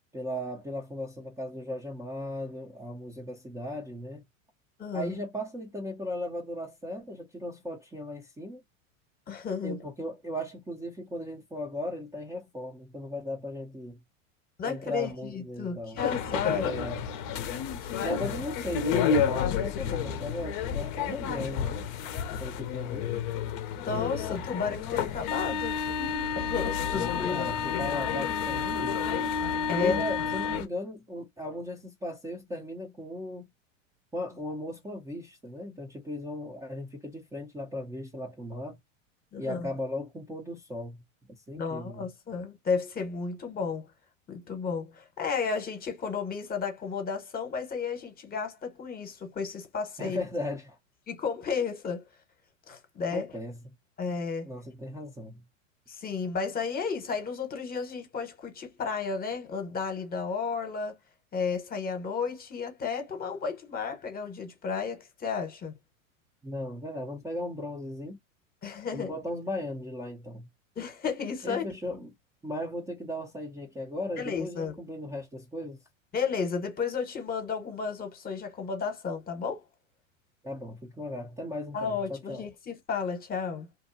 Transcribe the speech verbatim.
pela, pela fundação da Casa do Jorge Amado, ao Museu da Cidade, né? Aí Ah. já passa ali também pelo elevador Lacerda, já tira umas fotinhas lá em cima. Eu, porque eu, eu acho, inclusive, que quando a gente for agora, ele está em reforma, então não vai dar pra gente Não entrar muito nele e acredito, que tal. azar. É, na verdade, não sei, né? A reforma vai ser boa, tá? A reforma é grande, pelo que eu vi. Nossa, tomara que tenha acabado. Tomara que vai, vai sim. E ainda, se eu não me engano, um- alguns desses passeios termina com uma, um almoço com a vista, né? Então, tipo, eles vão, a gente fica de frente lá pra vista, lá pro mar, e Aham. acaba logo com o pôr do sol. Vai ser incrível. Nossa, deve ser muito bom, muito bom. É, a gente economiza na acomodação, mas aí a gente gasta com isso, com esses É passeios. verdade, E compensa, né? compensa. É, Não, você tem razão. sim, mas aí é isso. Aí nos outros dias a gente pode curtir praia, né? Andar ali na orla, é, sair à noite e até tomar um banho de mar, pegar um dia de praia. O que você acha? Não, é verdade, vamos pegar um bronzezinho, vamos botar uns baianos de lá então. Isso Ei, aí. fechou. Mas eu vou ter que dar uma saidinha aqui agora, depois a gente Beleza. combina o resto das coisas. Beleza, depois eu te mando algumas opções de acomodação, tá bom? Tá bom, fica no horário. Até mais Tá então. Tchau, ótimo, a gente tchau. se fala, tchau.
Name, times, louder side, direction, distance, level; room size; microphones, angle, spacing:
voice 1, 0.1-4.2 4.9-8.6 9.6-14.0 14.6-16.1 16.6-17.0 18.0-21.9 22.4-23.1 26.9-29.0 29.7-33.5 34.1-38.8 39.4-41.0 41.5-42.1 50.0-50.8 53.1-53.7 54.4-55.4 66.4-68.2 68.9-70.5 71.4-72.1 72.4-75.8 80.4-82.5, left 1 dB, 5° right, 0.5 m, -37 dB
voice 2, 4.8-5.1 9.3-9.8 14.6-16.7 17.8-18.2 23.8-25.8 26.4-27.3 29.7-30.0 39.3-39.7 41.6-43.9 44.3-50.2 51.1-52.0 52.7-53.3 54.0-54.5 55.9-61.0 61.3-65.7 68.6-69.1 70.8-71.7 74.2-74.7 76.1-79.6 81.7-83.7, left 5 dB, 20° left, 1.0 m, -33 dB
sound 1, 16.0-30.7, left 7 dB, 45° left, 0.6 m, -30 dB
2.7 x 2.2 x 2.6 m
hypercardioid pair, 110°, 40 cm